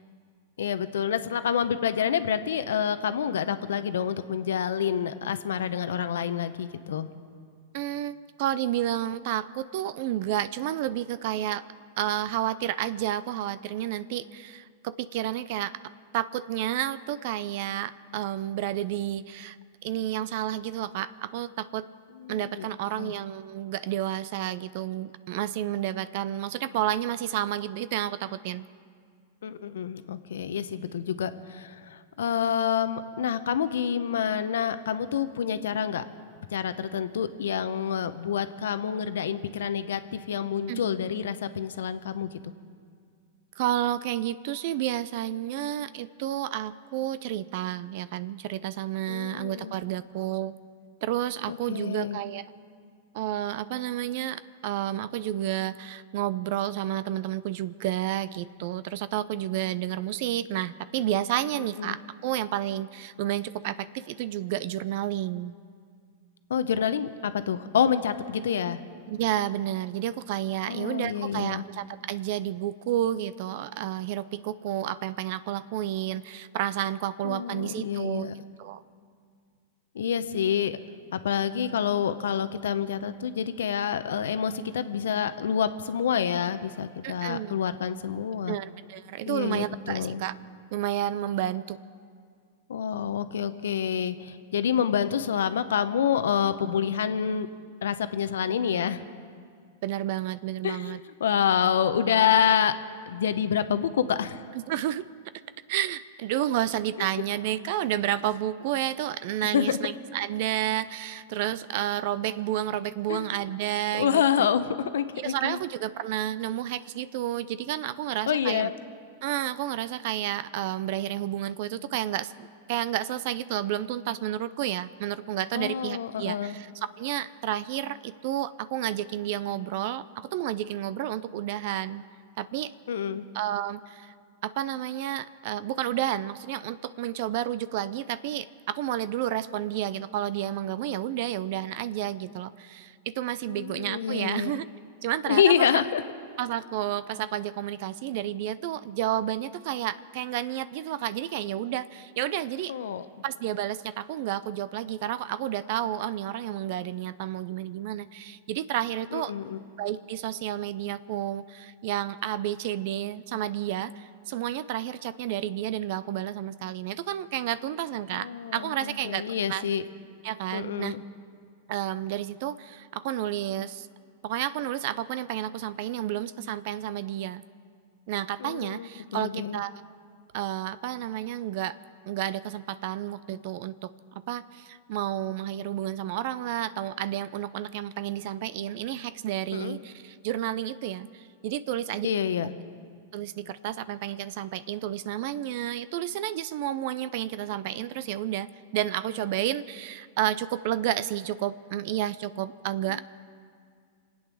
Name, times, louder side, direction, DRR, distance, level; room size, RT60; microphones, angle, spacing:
voice 1, 0.6-7.1 22.2-22.7 23.0-23.1 29.4-36.0 36.5-42.3 49.1-49.7 51.5-52.2 61.8-62.0 66.5-68.8 70.7-71.6 77.2-78.4 79.9-80.8 81.1-88.6 89.3-90.2 92.7-97.5 97.8-99.0 100.6-102.7 103.1-104.5 107.0-107.1 109.4-109.8 113.1-113.3 113.9-115.6 118.3-118.7 125.5-126.6 132.9-133.2 143.5-144.5 145.3-146.0 152.7-153.0 159.1-159.6 168.1-169.8 170.5-171.0 178.4-179.6 189.5-189.8 192.0-192.5 202.9-203.0, left 8 dB, 80° left, 12 dB, 0.7 m, -27 dB
voice 2, 7.7-11.6 12.0-19.6 19.8-21.8 22.3-28.7 40.7-40.8 43.6-50.5 51.0-52.5 53.1-65.5 69.1-78.3 78.6-78.8 87.0-87.6 88.4-90.3 90.7-91.8 99.8-101.0 104.5-105.1 105.7-114.5 115.2-118.7 119.2-126.7 127.0-132.0 132.4-132.7 133.3-134.1 134.4-144.6 145.0-145.8 146.4-152.7 153.2-159.3 159.8-169.6 170.2-171.0 171.7-173.9 174.2-177.4 178.1-179.8 180.3-181.8 182.1-183.9 184.3-192.1 193.1-198.5 198.7-203.0, right 12 dB, 60° right, 16 dB, 0.5 m, -31 dB
26.0 x 8.7 x 6.3 m, 2.1 s
hypercardioid pair, 115°, 0 cm